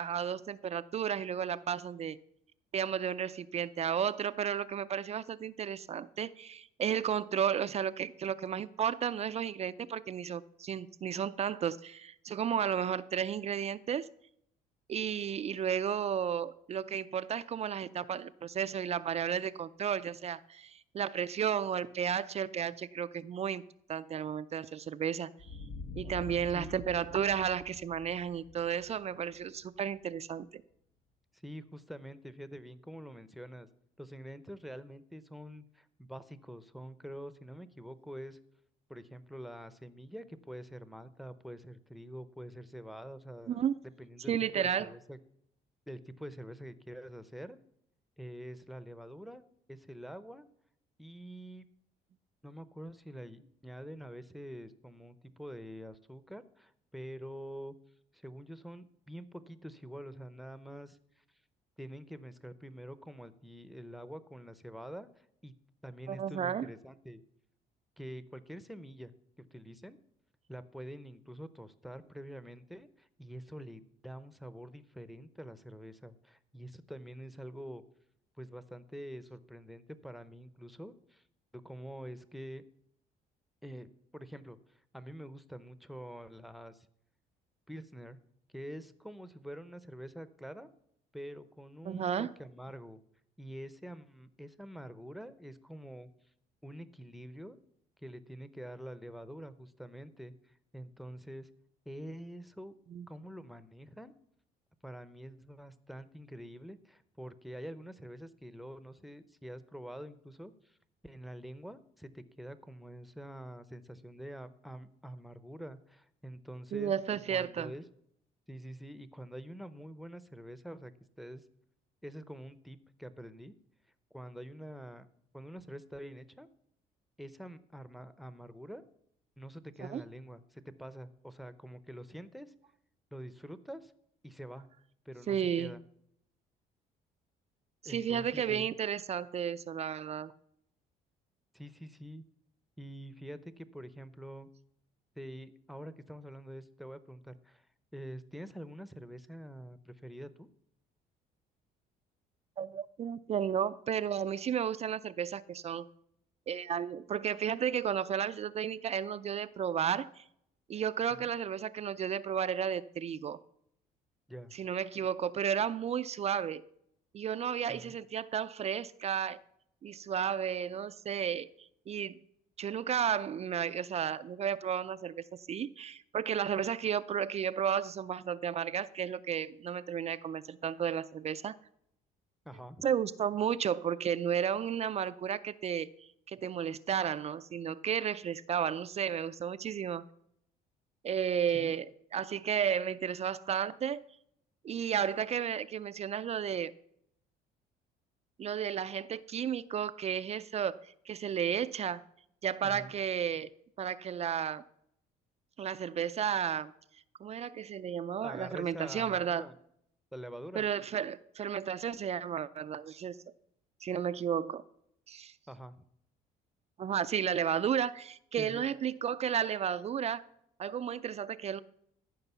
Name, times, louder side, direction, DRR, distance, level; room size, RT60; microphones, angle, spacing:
voice 1, 0.0-2.2 2.7-14.1 14.9-23.6 23.9-25.3 26.0-30.6 43.5-43.8 44.3-44.9 66.1-66.7 91.9-92.3 102.9-103.1 116.7-117.7 129.8-130.0 135.3-135.7 137.8-140.3 152.6-155.9 156.5-160.2 160.7-163.4 164.5-166.6 167.1-169.4 169.8-172.2 172.6-181.5 182.8-190.0 191.0-191.9 192.1-194.0 194.6-196.7 198.4-202.0 202.4-203.5 203.8-204.6 205.6-206.7 207.2-209.4 210.5-213.2 213.8-214.6 215.1-215.3 216.8-220.2 220.6-221.6, right 8 dB, 40° right, 13 dB, 0.4 m, -33 dB
sound 1, 25.4-30.0, left 3 dB, 65° left, 1.2 m, -46 dB
voice 2, 26.5-26.8 31.3-33.7 34.0-38.4 38.9-43.6 44.0-45.2 45.9-47.6 48.2-49.4 49.7-50.5 51.0-51.7 52.4-57.7 58.1-61.0 61.8-65.5 65.8-67.2 68.0-70.0 70.5-77.8 78.4-81.2 81.5-82.6 83.6-86.9 87.7-88.2 88.5-90.7 91.1-93.0 93.4-96.1 96.6-97.6 98.0-101.5 101.9-102.7 103.1-104.1 104.8-110.8 111.0-116.9 117.3-117.8 118.5-120.9 121.2-121.4 122.0-123.5 124.1-125.1 125.3-126.5 127.2-128.8 129.4-132.5 133.1-133.9 134.2-134.7 135.1-135.8 137.8-138.7 141.5-142.2 142.8-144.5 145.2-147.7 147.9-150.5 161.1-161.3 164.3-164.5 167.7-168.0 182.4-182.9 191.5-191.7 202.6-202.9 208.2-209.6 210.1-210.7 215.5-215.8 218.4-218.6, equal, ahead, 13 dB, 0.7 m, -46 dB
14.0 x 5.3 x 6.9 m, 0.71 s
cardioid pair, 110°, 17 cm